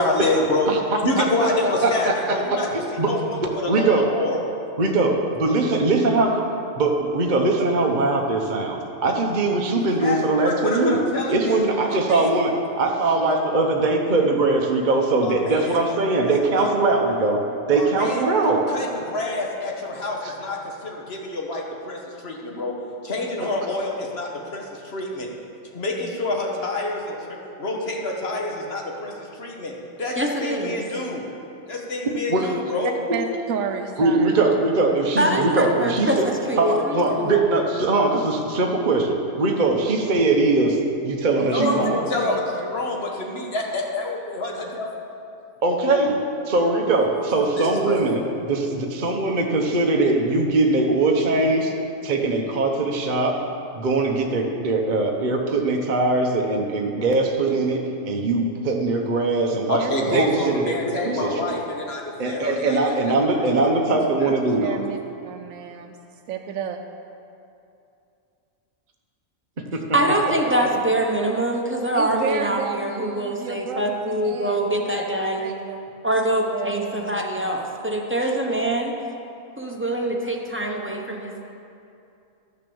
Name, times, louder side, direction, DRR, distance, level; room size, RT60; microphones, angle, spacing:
voice 1, 0.0-0.7 1.0-4.4 10.0-11.6 11.9-12.3 15.2-15.8 16.6-17.0 17.8-18.2 18.7-22.7 23.0-25.3 25.7-29.7 30.0-31.2 31.7-32.9 41.5-44.9 46.8-46.9 47.2-47.3 47.6-48.1 59.7-63.4 63.7-63.8 64.2-64.3 64.6-64.8, left 2 dB, 45° left, -1 dB, 1.7 m, -27 dB
voice 2, 0.7-1.2 1.8-2.1 2.7-3.1 3.4-4.1 4.8-6.5 6.7-11.0 11.3-17.4 17.7-18.7 20.2-20.3 32.3-32.5 33.1-33.2 34.0-36.2 36.6-42.0 45.6-48.2 48.5-48.6 48.9-51.7 52.0-53.4 53.7-59.8 60.1-61.5 62.2-64.7 69.6-69.8, right 2 dB, 40° right, 1 dB, 1.0 m, -21 dB
voice 3, 30.2-30.8 35.2-37.4 69.9-75.5 76.0-79.0 79.6-81.5, right 1 dB, 10° right, 0 dB, 0.8 m, -24 dB
voice 4, 33.1-34.4 41.4-42.7 59.8-60.3 64.2-65.0 65.2-66.0 66.3-66.8 71.9-75.8 76.2-77.5, right 7 dB, 75° right, 4 dB, 1.0 m, -32 dB
12.5 x 6.8 x 7.0 m, 2.6 s
omnidirectional pair, 1.5 m